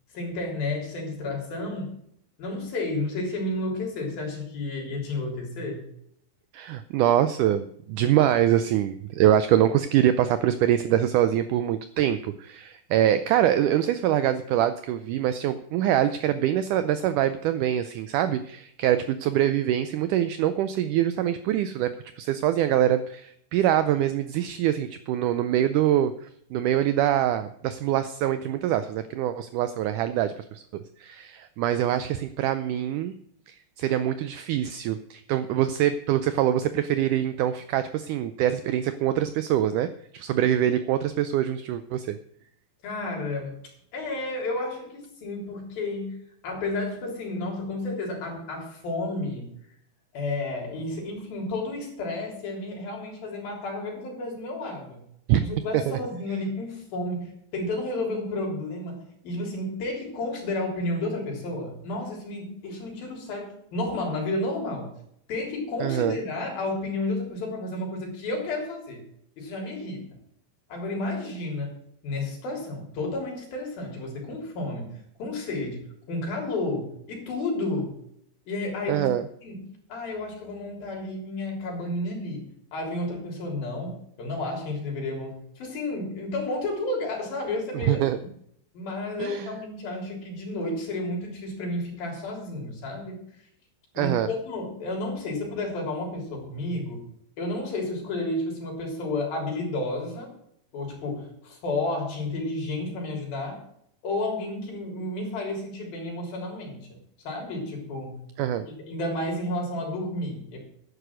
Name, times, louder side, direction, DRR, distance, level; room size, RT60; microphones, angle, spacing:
voice 1, 0.1-1.9 2.4-5.8 42.8-46.2 46.4-49.5 50.1-55.0 55.4-64.9 65.3-69.0 69.4-70.0 70.7-71.7 72.0-74.9 75.2-78.0 78.5-79.1 79.4-79.6 79.9-88.3 88.7-93.2 94.0-97.0 97.4-100.3 100.7-103.6 104.0-106.9 107.3-108.3 108.9-110.6, left 2 dB, 75° left, 0 dB, 5.4 m, -31 dB
voice 2, 6.5-21.9 22.2-33.1 33.5-39.9 40.1-42.2 55.3-55.4 55.7-56.0 65.8-66.2 78.9-79.2 87.8-88.2 89.2-89.5 94.0-94.3 108.4-108.7, right 11 dB, 85° right, 11 dB, 1.8 m, -24 dB
11.5 x 9.9 x 6.2 m, 0.71 s
omnidirectional pair, 4.2 m